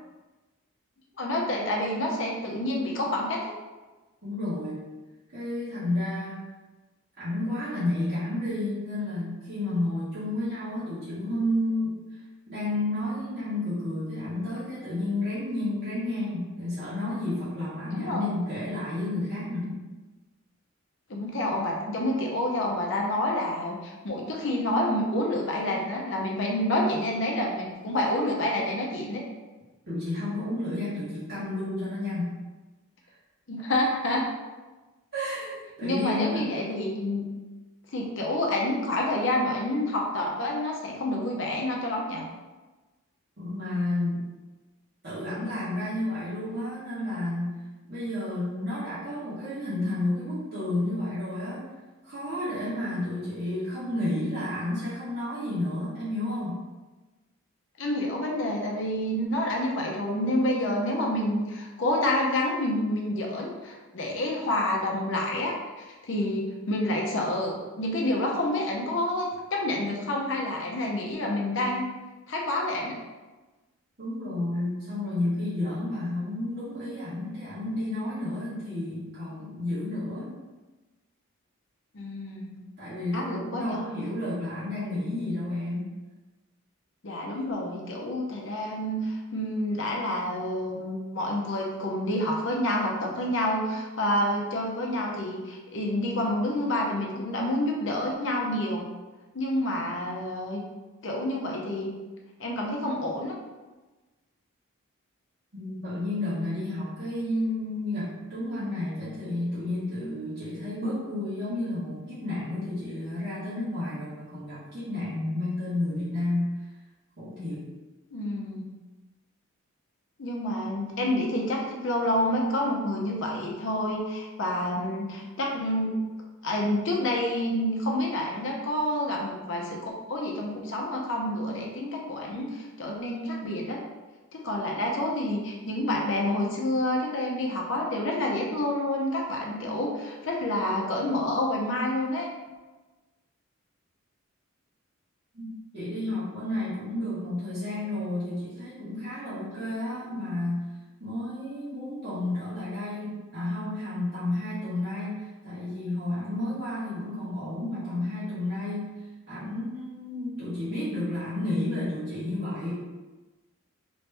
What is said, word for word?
Ờ, nó tại tại vì nó sẽ tự nhiên bị có khoảng cách ấy. Đúng rồi, cái thành ra ảnh quá là nhạy cảm đi, nên là khi mà ngồi chung với nhau á, tụi chị cũng hông đang nói năng cười cười cái ảnh tới cái tự nhiên rén nghiêng rén ngang, để sợ nói gì phật lòng ảnh cái Đúng ảnh rồi. đem kể lại với người khác nữa. Đúng, theo ông bà giống như, kiểu, theo ông bà ta nói là mỗi trước khi nói m uống rượu bảy lần á, là mình phải nói chuyện với anh ấy là mình cũng phải uống rượu bảy lần để nói chuyện đấy. Tụi chị hông có uống lưỡi ra, tụi chị câm luôn cho nó nhanh. Tự Nhưng mà nhiên nếu như vậy thì thì, kiểu, ảnh khoảng thời gian mà ảnh học tập á, nó sẽ không được vui vẻ nó cho lắm nhỉ? Mà tự ảnh làm ra như vậy luôn á, nên là bây giờ nó đã có một cái hình thành một cái bức tường như vậy rồi á, khó để mà tụi chị không nghĩ là ảnh sẽ không nói gì nữa, em hiểu hông? Em hiểu vấn đề tại vì nó đã như vậy rồi, nên bây giờ nếu mà mình cố ta gắng mình mình giỡn để hòa đồng lại á, thì mình lại sợ những cái điều đó không biết ảnh có chấp nhận được không, hay là ảnh lại nghĩ là mình đang thái quá với ảnh. Đúng rồi, xong rồi nhiều khi giỡn mà hổng đúng ý ảnh, cái ảnh đi nói nữa thì còn dữ nữa. Ừm, Tại vì áp lực quá nhỉ? đâu có hiểu được là ảnh đang nghĩ gì đâu em. Dạ, đúng rồi, kiểu, thật ra, ừm, đã là mọi người cùng đi học với nhau, học tập với nhau, ờ, chơi với nhau thì, ì, đi qua một nước thứ ba thì mình cũng đã muốn giúp đỡ nhau nhiều. Nhưng mà, ờ, kiểu như vậy thì em cảm thấy không ổn á. Ừm, tự nhiên đợt này đi học cái gặp Tuấn Anh này cái thì tự nhiên tụi chị thấy bớt vui, giống như là một kiếp nạn của tụi chị đã ra tới nước ngoài rồi mà còn gặp kiếp nạn mang tên người Việt Nam, khổ thiệt. Ừm. Nhưng mà em nghĩ thì chắc lâu lâu mới có một người như vậy thôi và, ừm, chắc, ừm, ờ, trước đây không biết là ảnh đã có gặp một vài sự cố gì trong cuộc sống hay không nữa để tính cách của ảnh trở nên khác biệt á. Chứ còn lại đa số thì những bạn bè mà hồi xưa trước đây em đi học á, đều rất là dễ thương luôn, các bạn, kiểu, rất là cởi mở, open mind luôn ấy. Chị đi học bên này cũng được một thời gian rồi thì chị thấy cũng khá là ok á, mà mới bốn tuần trở lại đây, à không, hành tầm hai tuần nay, tại vì hồi ảnh mới qua thì vẫn còn ổn, mà tầm hai tuần nay ảnh tụi chị biết được là ảnh nghĩ về tụi chị như vậy.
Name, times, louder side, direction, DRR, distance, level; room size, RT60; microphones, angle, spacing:
voice 1, 1.2-3.5 18.0-18.3 21.1-29.2 33.5-34.3 35.8-37.2 37.9-42.3 57.8-71.9 72.3-73.0 81.9-82.5 83.1-83.8 87.0-98.9 99.3-100.6 101.0-102.0 102.4-103.3 118.1-118.7 120.2-126.0 126.4-133.8 134.3-142.3 149.8-149.9, left 1 dB, 60° left, -1 dB, 0.6 m, -28 dB
voice 2, 4.2-4.8 5.3-6.4 7.2-12.2 12.5-19.8 29.9-32.3 35.1-36.5 43.4-44.2 45.0-47.6 47.8-51.7 52.0-56.6 74.0-80.3 82.8-85.9 105.5-116.5 117.2-117.6 145.3-145.5 145.7-150.6 151.0-159.0 159.3-162.8, left 1 dB, 45° right, -13 dB, 1.4 m, -31 dB
3.1 x 2.9 x 3.3 m, 1.2 s
head